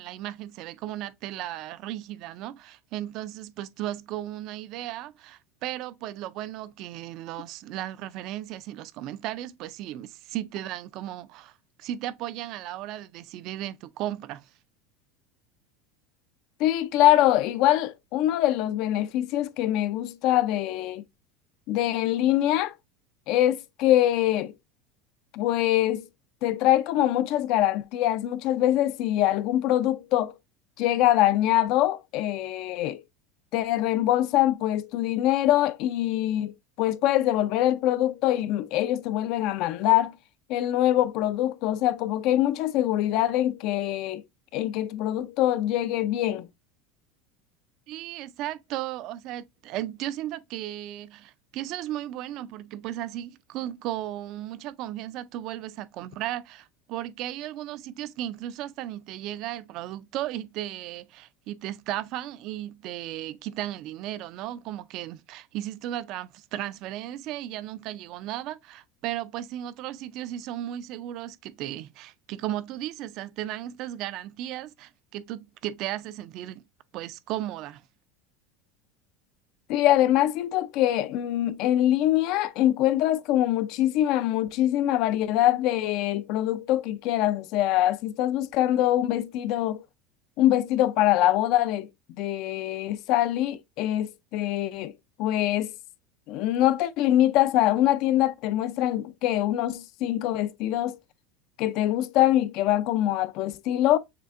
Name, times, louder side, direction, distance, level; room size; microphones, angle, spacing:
voice 1, 0.0-11.5 11.8-14.5 47.9-76.6 76.9-77.8, right 13 dB, 50° right, 0.3 m, -35 dB
voice 2, 16.6-21.0 21.7-22.7 23.3-24.5 25.3-26.1 26.4-30.3 30.8-33.0 33.5-40.2 40.5-44.2 44.5-46.5 79.7-89.8 90.4-91.9 92.2-94.9 95.2-95.7 96.3-101.0 101.6-104.0, left 13 dB, 55° left, 0.3 m, -24 dB
6.5 x 2.5 x 2.4 m
supercardioid pair, 140°, 0 cm